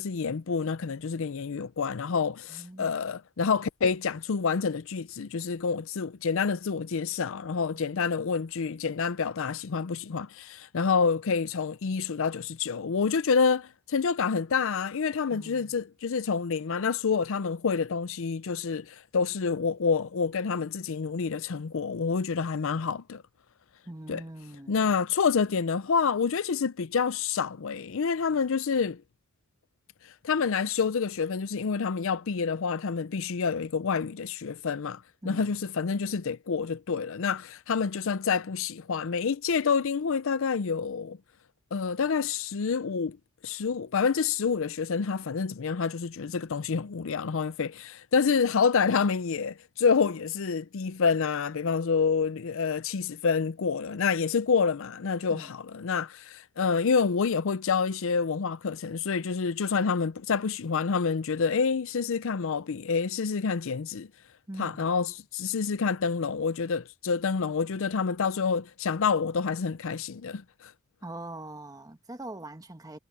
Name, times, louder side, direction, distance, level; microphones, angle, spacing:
voice 1, 0.0-23.2 24.1-24.2 24.7-29.0 30.0-41.2 41.7-43.2 43.4-64.1 64.6-70.7, left 5 dB, 65° left, 0.5 m, -28 dB
voice 2, 2.5-3.0 7.7-7.9 15.3-15.8 23.9-24.8 35.2-35.5 55.3-55.5 64.5-64.9 71.0-73.0, right 1 dB, 15° right, 1.3 m, -42 dB
head